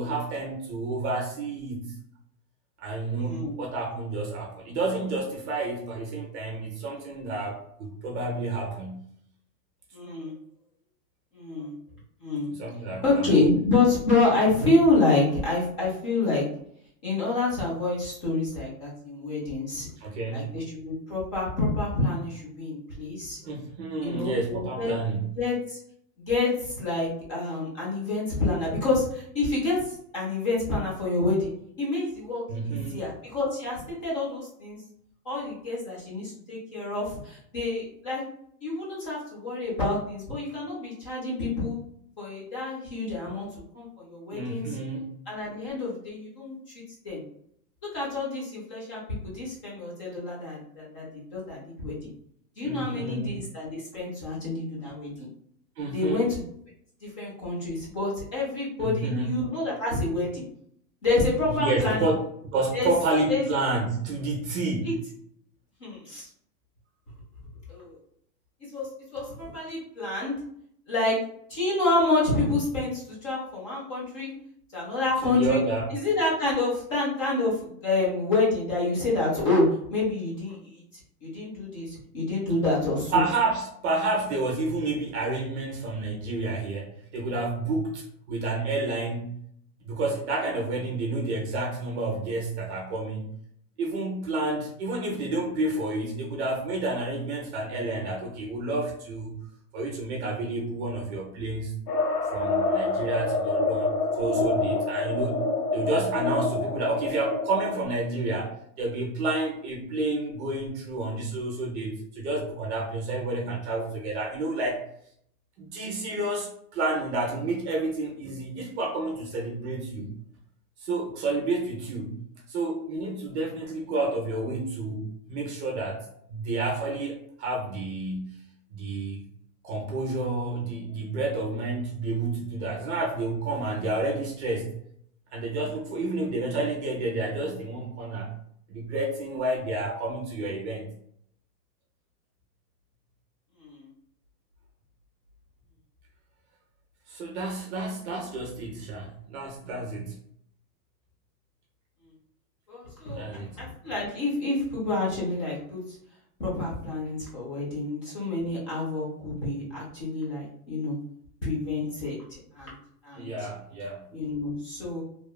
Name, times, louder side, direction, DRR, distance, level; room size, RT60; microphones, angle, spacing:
voice 1, 0.0-1.9 2.8-9.1 12.5-13.3 20.0-20.6 23.3-25.3 32.5-33.0 44.3-45.0 52.6-53.3 55.8-56.2 58.8-59.3 61.4-62.3 62.5-65.0 75.2-75.8 83.1-89.4 89.8-93.2 93.8-99.3 99.7-101.7 102.3-105.4 105.7-114.8 115.6-120.1 120.8-122.1 122.5-125.0 125.3-128.4 128.7-129.2 129.6-134.7 135.3-138.3 138.7-140.9 147.1-150.2 153.1-153.6 163.1-164.0, right 2 dB, 45° right, 0 dB, 0.6 m, -30 dB
voice 2, 3.2-3.5 9.9-10.4 11.3-11.7 12.2-12.5 13.0-16.5 17.0-19.9 20.3-23.4 24.0-24.9 25.4-25.8 26.2-31.5 31.8-34.8 35.3-38.2 38.6-41.8 42.2-43.5 43.7-44.7 45.3-46.6 47.0-47.2 47.8-52.0 52.6-55.3 55.9-56.4 57.0-60.4 61.0-62.1 62.7-62.9 63.3-63.5 64.8-64.9 65.8-66.3 67.7-68.0 68.7-70.3 70.9-71.2 71.5-74.3 74.7-75.6 75.9-79.6 79.9-80.8 81.2-83.2 143.6-143.9 152.7-155.8 156.4-161.0 161.4-162.2 162.5-162.7 163.0-163.3 164.1-165.0, left 2 dB, 20° left, -5 dB, 0.4 m, -28 dB
sound 1, 101.9-107.8, left 3 dB, 80° left, 0.7 m, -27 dB
2.9 x 2.1 x 2.3 m, 0.68 s
supercardioid pair, 160°, 50 cm